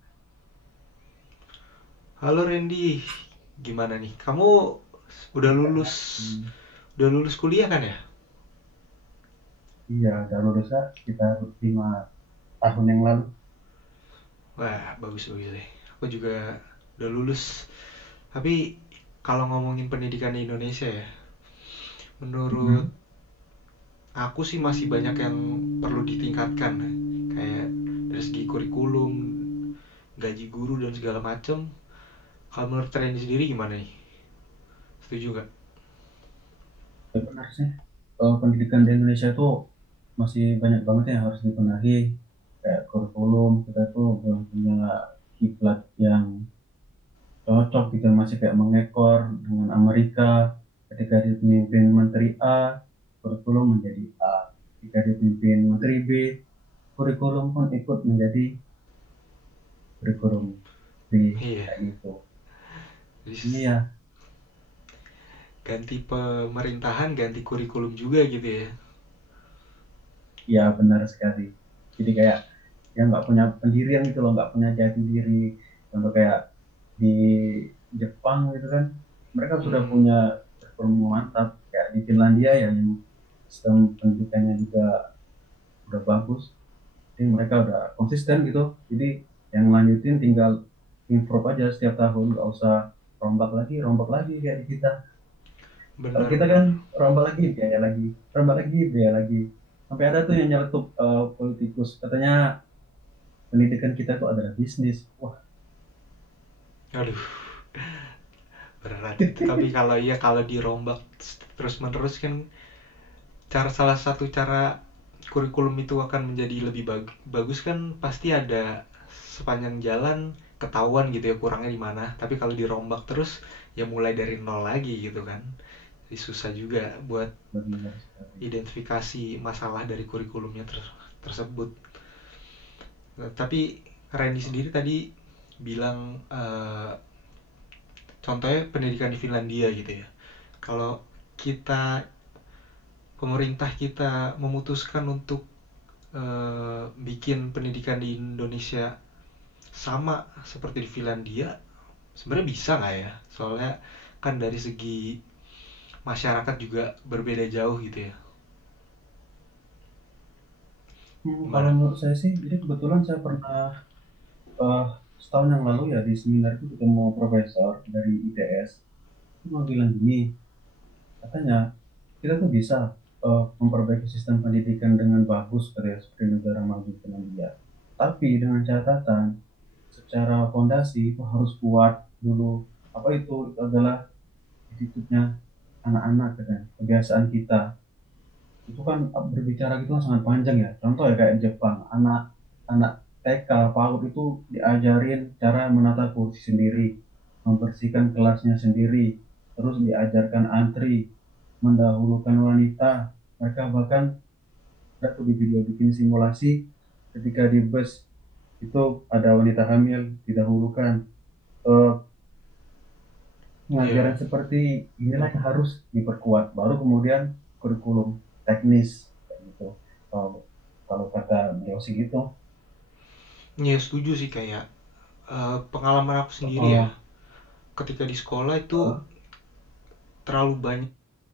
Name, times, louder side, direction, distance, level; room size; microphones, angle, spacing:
voice 1, 2.2-3.2 3.6-4.8 5.1-8.1 14.6-15.7 16.0-16.6 17.0-18.8 19.2-21.2 21.6-22.8 24.1-26.9 27.3-27.7 28.1-29.4 30.2-31.7 32.0-32.1 32.5-34.0 35.1-35.4 61.4-61.8 62.6-62.9 63.2-63.6 65.3-68.7 72.3-72.4 79.6-80.0 96.0-96.5 106.9-108.1 108.5-109.1 109.4-112.7 113.5-114.8 115.3-120.3 120.7-127.3 128.4-132.6 133.2-133.7 134.1-135.0 135.6-137.0 138.2-141.0 141.4-142.0 143.2-145.4 146.1-148.9 149.7-151.5 152.2-155.2 155.5-158.2 161.4-161.7 213.7-214.1 223.3-224.6 225.3-226.9 227.8-229.0 230.3-230.8, left 2 dB, 85° left, 1.6 m, -27 dB
voice 2, 9.9-12.0 12.6-13.3 22.6-22.9 37.1-37.8 38.2-39.6 40.2-42.2 42.6-45.1 45.4-46.5 47.5-50.5 50.9-52.8 53.2-54.5 54.8-56.4 57.0-58.6 60.0-60.6 61.1-61.4 61.7-62.2 63.4-63.9 70.5-71.5 72.0-72.4 73.0-75.5 75.9-76.4 77.0-79.0 79.3-80.4 80.8-83.0 83.6-85.1 85.9-86.5 87.2-89.2 89.5-90.6 91.1-92.9 93.2-95.0 96.1-99.5 99.9-102.6 103.5-105.4 109.2-109.7 127.5-128.3 161.2-163.8 164.6-165.0 165.3-168.7 169.4-170.3 171.3-171.7 172.2-172.9 173.2-177.5 178.0-179.4 180.1-182.6 182.9-184.1 184.8-185.4 185.8-187.7 188.7-192.3 192.7-193.0 193.2-197.0 197.5-199.2 199.6-201.1 201.6-203.1 203.4-204.2 205.0-206.6 207.1-208.0 208.6-211.0 211.6-212.0 213.7-217.3 217.6-218.2 218.5-219.0 219.3-219.7 220.1-220.4 220.9-222.3 226.6-226.9 228.7-229.0, right 2 dB, 25° right, 0.5 m, -22 dB
sound 1, 24.6-29.7, left 2 dB, 60° left, 0.3 m, -28 dB
4.4 x 2.0 x 4.0 m
head